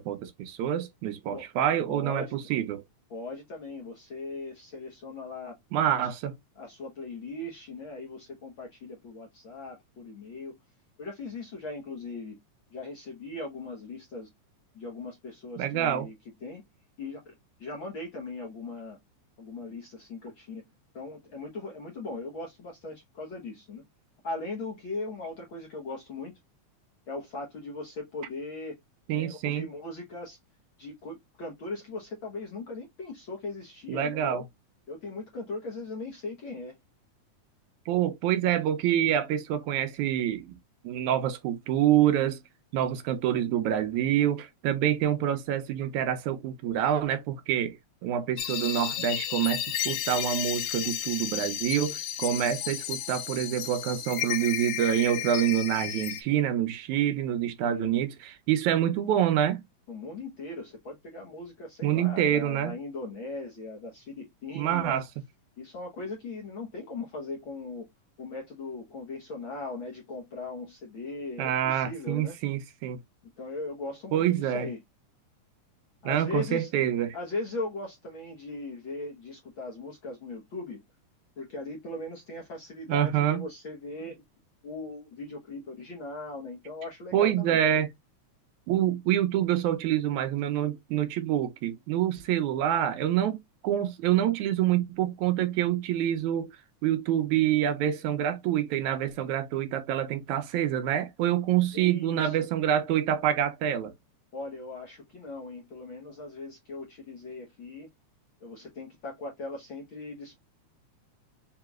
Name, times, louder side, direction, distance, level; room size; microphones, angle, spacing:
voice 1, 0.0-2.8 5.7-6.3 15.6-16.1 29.1-29.6 33.9-34.4 37.9-40.5 40.8-42.4 42.7-47.8 48.0-59.6 61.8-62.7 64.6-65.0 71.4-73.0 74.1-74.7 76.0-77.2 82.9-83.4 87.1-87.9 88.7-93.4 93.6-96.5 96.8-103.9, right 11 dB, 75° right, 2.0 m, -26 dB
voice 2, 1.9-2.3 3.1-5.5 6.0-6.1 6.5-10.6 11.0-12.4 12.7-14.3 14.7-16.1 16.4-16.6 17.0-17.3 17.6-19.0 19.4-20.6 20.9-23.8 24.2-26.3 27.1-28.8 29.1-30.4 30.8-34.5 34.9-36.8 57.6-58.0 59.9-65.1 65.6-67.9 68.2-72.4 73.2-74.8 76.0-76.7 77.1-80.8 81.4-84.2 84.6-87.6 101.7-102.4 104.3-107.9 108.4-110.4, left 3 dB, 60° left, 1.3 m, -39 dB
sound 1, 48.4-56.2, left 11 dB, 90° left, 2.2 m, -33 dB
5.6 x 2.9 x 2.3 m
omnidirectional pair, 3.5 m